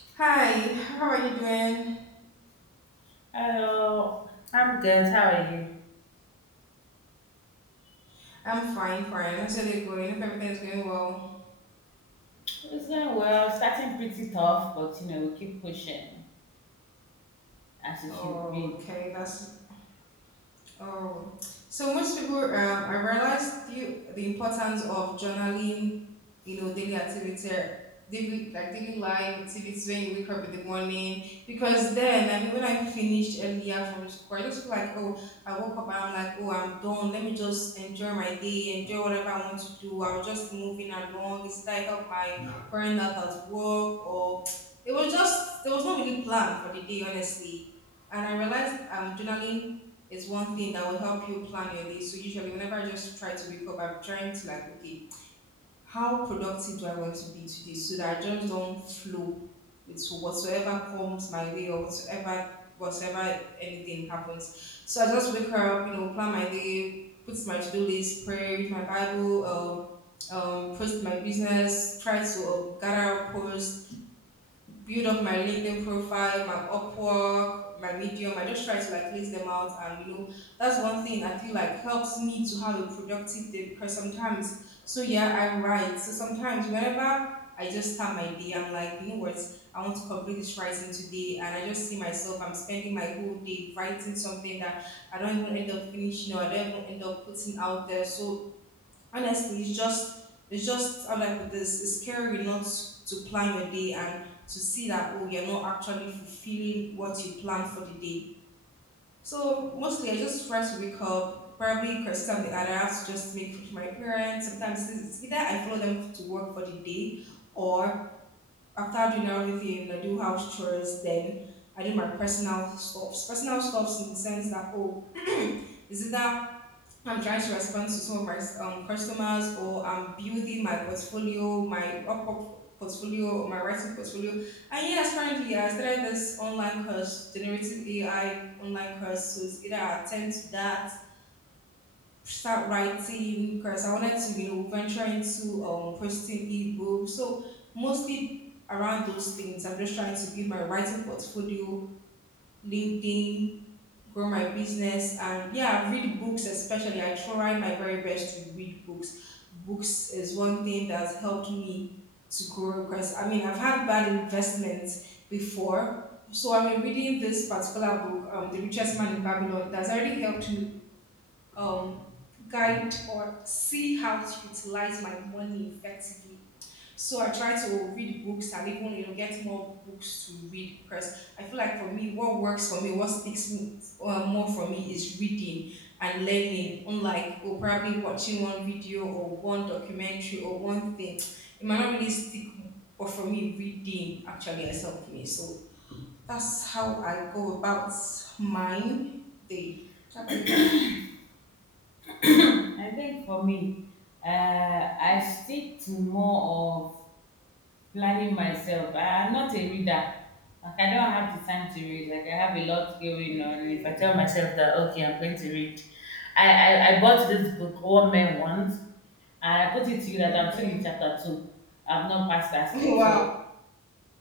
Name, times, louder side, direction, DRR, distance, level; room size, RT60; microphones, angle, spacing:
voice 1, 0.0-2.3 8.1-11.5 18.1-19.6 20.8-26.1 26.4-47.6 48.1-55.3 55.9-59.5 59.9-69.9 70.3-73.7 74.8-89.5 89.7-98.4 99.1-108.2 109.2-118.2 118.7-126.7 127.0-141.0 142.2-151.9 152.6-153.7 154.1-161.8 162.3-170.8 171.5-172.0 172.5-176.4 176.7-183.7 184.0-192.7 193.0-195.5 195.9-199.1 199.5-199.8 200.1-200.6 211.9-212.0 213.3-214.0 220.2-220.8 222.7-223.2, right 1 dB, 10° left, -6 dB, 0.8 m, -31 dB
voice 2, 3.3-4.2 4.5-5.7 12.5-16.2 17.8-18.7 42.4-42.6 74.7-74.8 200.3-201.0 202.1-203.7 204.2-206.9 207.9-210.1 210.6-218.8 219.4-221.4 221.9-223.2, left 2 dB, 30° left, 1 dB, 0.5 m, -25 dB
3.2 x 2.3 x 4.0 m, 0.76 s
head